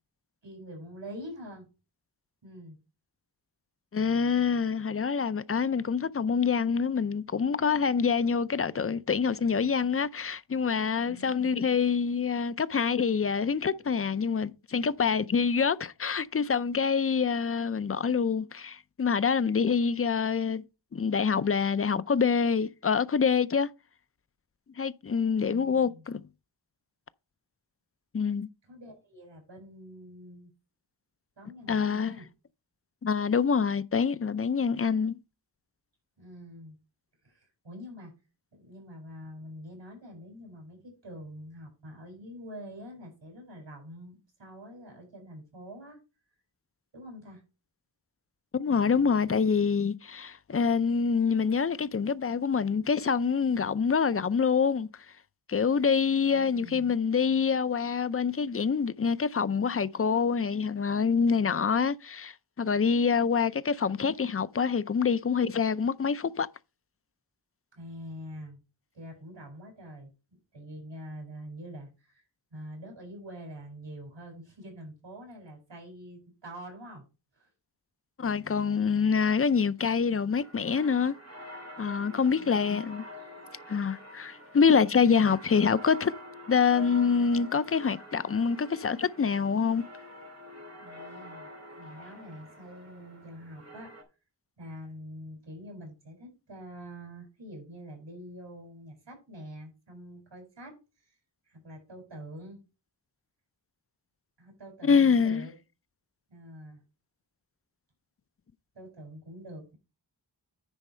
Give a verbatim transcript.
Thiên về môn lý hơn. Ừm. À, hồi đó là mình, à, mình cũng thích học môn văn nữa, mình cũng có tham gia vô cái đội tuyển tuyển học sinh giỏi văn á, nhưng mà xong đi thi à, cấp hai thì à, khuyến khích thôi à, nhưng mà sang cấp ba thì thi rớt cái xong cái à, mình bỏ luôn. Nhưng mà hồi đó là mình đi thi à, đại học là đại học khối B, ở ở khối D chứ, thấy ừ, điểm vô. Ừ. Khối D thì là bên toán văn Anh À, đúng không? à đúng rồi, toán là toán văn Anh. Ừm. Ủa nhưng mà nhưng mà, mà mình nghe nói là nếu như mà mấy cái trường học mà ở dưới quê á là sẽ rất là rộng so với là ở trên thành phố á, đúng không ta? Đúng rồi, đúng rồi, tại vì ờ, mình nhớ là cái trường cấp ba của mình cái sân rộng, rất là rộng luôn, kiểu đi ờ, nhiều khi mình đi ờ, qua bên cái giảng ờ, cái phòng của thầy cô này hoặc là này nọ á, hoặc là đi ờ, qua các cái phòng khác đi học á thì cũng đi cũng hơi xa, cũng mất mấy phút á. À, thì ra cũng rộng quá trời. Tại vì à, là như là à, đất ở dưới quê là nhiều hơn trên thành phố nên là xây to đúng không? Rồi còn à, có nhiều cây đồ mát mẻ nữa. Ờ, không biết là à, không biết là cho giờ học thì Thảo có thích ờ, có cái hoạt động, có cái sở thích nào không? À, mình nói là sau giờ học á là kiểu như mình sẽ thích à, ví dụ như là đi vô nhà sách nè xong coi sách hoặc là tô tượng. À, tô tượng cũng À, được. À, tô tượng cũng được.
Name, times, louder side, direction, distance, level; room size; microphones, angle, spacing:
voice 1, 0.4-1.7 2.4-2.8 11.0-11.6 25.4-26.0 28.7-30.5 31.4-32.3 36.2-36.7 37.2-38.1 38.5-46.0 46.9-47.4 56.3-56.9 67.7-68.6 68.9-72.2 72.5-77.0 77.3-77.5 82.1-82.7 90.8-93.9 94.6-101.1 101.5-102.6 104.4-105.5 106.3-106.8 108.7-109.7, equal, 75° right, 4.8 m, -45 dB
voice 2, 3.9-20.6 20.9-23.7 24.8-26.2 28.1-28.5 31.7-32.1 33.0-35.2 48.5-54.9 55.5-66.5 78.2-81.2 81.8-83.0 83.7-86.1 86.5-89.8 104.8-105.5, left 6 dB, 30° left, 0.5 m, -26 dB
sound 1, 80.3-94.0, left 2 dB, 35° right, 2.3 m, -46 dB
9.9 x 4.1 x 5.4 m
wide cardioid pair, 70°, 44 cm